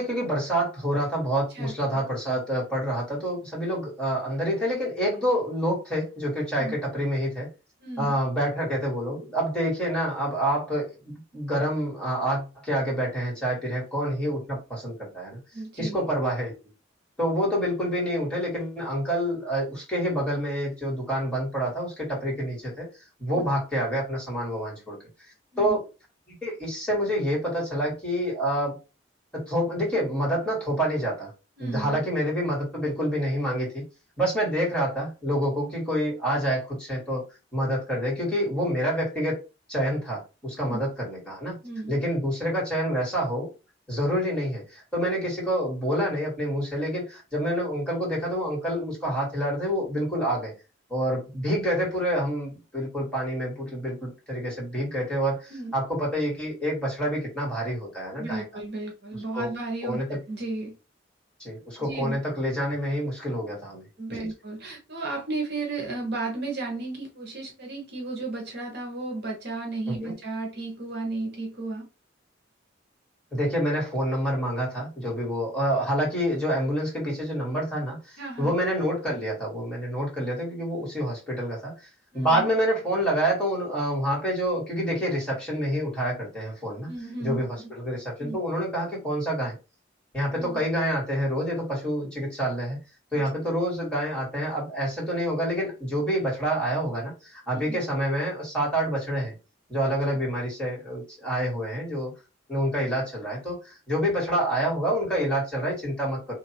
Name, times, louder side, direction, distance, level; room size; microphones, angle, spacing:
voice 1, 0.0-7.5 8.0-15.4 15.8-16.5 17.2-22.9 23.2-25.0 25.6-25.9 26.3-28.8 29.3-31.3 31.6-33.8 34.2-37.2 37.5-39.4 39.7-41.6 41.9-43.5 43.9-50.5 50.9-58.4 59.3-59.5 59.8-60.2 61.4-64.3 69.9-70.1 73.3-81.7 82.1-86.9 87.2-89.5 90.1-92.8 93.1-99.3 99.7-102.1 102.5-106.3, equal, 5° left, 2.2 m, -27 dB
voice 2, 7.8-8.1 15.5-16.0 23.3-23.4 25.5-25.7 31.6-32.0 40.6-40.8 41.6-41.9 55.5-55.8 58.2-60.7 61.8-62.2 64.0-71.9 78.2-78.6 82.1-82.5 86.9-87.7 88.2-88.4 90.3-90.6 93.1-93.2 97.5-97.8, right 2 dB, 60° right, 1.2 m, -34 dB
3.0 x 2.8 x 4.4 m
head